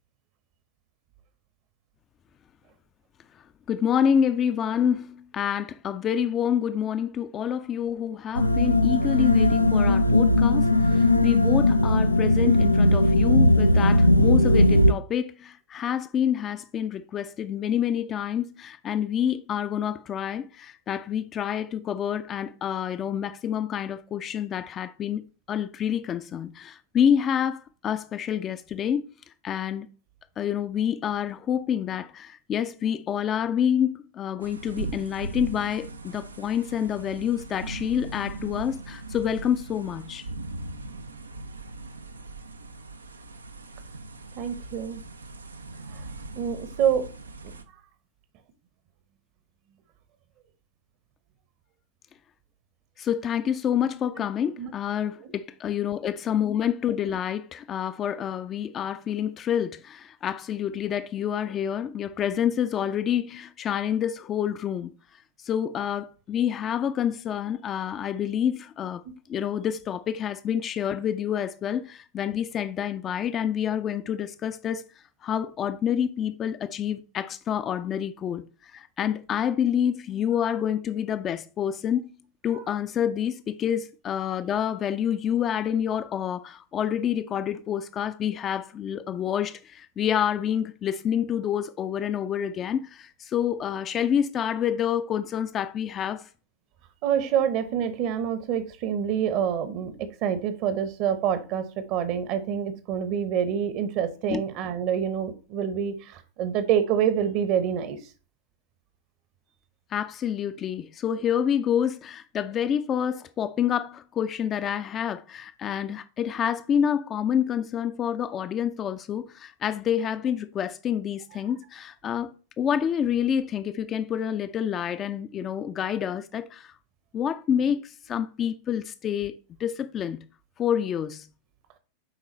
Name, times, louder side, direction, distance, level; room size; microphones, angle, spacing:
voice 1, 3.7-29.1 29.4-29.9 30.4-40.2 53.0-64.9 65.4-69.0 69.3-74.8 75.2-82.0 82.4-96.3 104.3-104.4 109.9-126.7 127.1-129.3 129.6-130.2 130.6-131.3, left 9 dB, 30° left, 0.4 m, -28 dB
sound 1, 8.3-14.9, left 1 dB, 85° left, 0.4 m, -19 dB
sound 2, 34.4-47.6, right 3 dB, 75° right, 0.5 m, -39 dB
voice 2, 44.4-45.0 45.9-46.0 46.3-47.1 54.6-54.7 97.0-108.0, right 8 dB, 45° right, 0.9 m, -26 dB
9.2 x 3.8 x 3.1 m
figure-of-eight pair, 90°, 0 cm